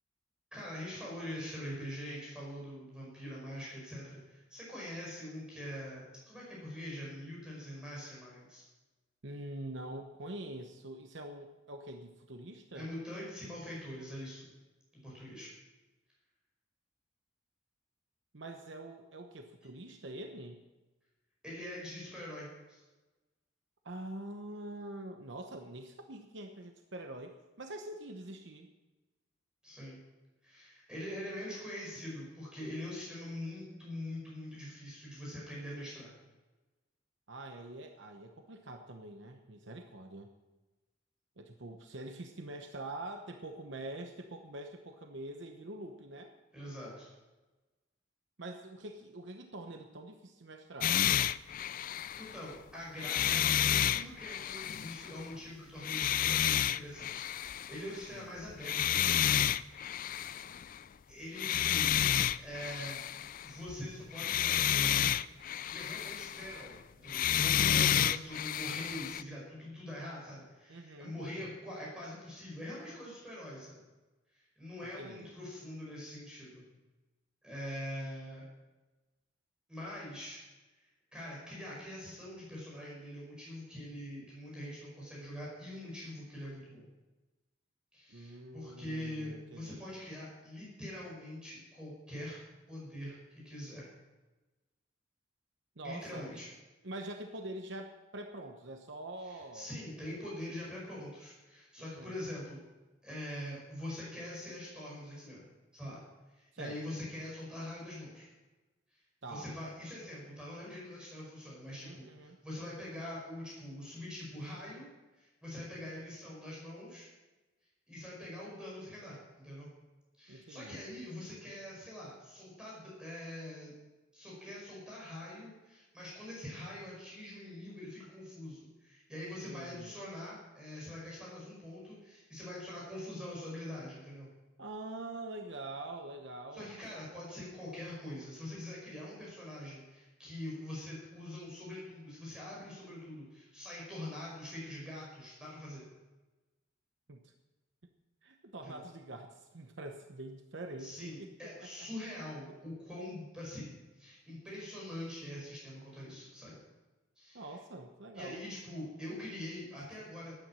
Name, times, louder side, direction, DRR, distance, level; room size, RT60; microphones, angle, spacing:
voice 1, 0.5-8.6 12.7-14.5 14.9-15.5 21.4-22.8 29.6-30.0 30.4-36.1 46.5-47.1 52.1-59.2 61.1-62.0 62.4-63.0 63.4-65.1 65.7-73.8 74.3-76.6 77.4-78.4 79.7-80.4 81.1-86.8 87.9-92.4 92.7-93.2 93.4-93.9 95.8-96.5 99.2-102.6 103.0-105.5 105.7-106.0 106.3-108.3 109.3-114.9 115.2-117.1 117.9-119.7 120.2-123.7 124.1-134.3 136.5-145.8 148.6-148.8 150.8-156.6 157.2-157.5 158.1-160.3, left 1 dB, 5° right, -6 dB, 5.3 m, -44 dB
voice 2, 9.2-12.9 18.3-20.6 23.8-28.7 37.3-40.3 41.4-46.3 48.4-51.0 58.1-58.4 70.7-71.5 74.9-75.3 88.1-90.0 95.8-96.4 96.8-99.7 101.8-102.2 106.5-107.0 109.2-109.5 111.7-112.4 120.3-120.8 129.4-129.9 134.6-136.9 147.1-147.3 148.2-151.7 157.3-158.4, right 1 dB, 65° right, 5 dB, 1.0 m, -45 dB
sound 1, 50.8-52.5 53.0-55.3 55.8-58.2 58.5-60.8 61.3-63.8 64.1-66.7 67.1-69.2, left 10 dB, 45° left, 0.3 m, -31 dB
11.5 x 9.4 x 7.5 m, 1.1 s
head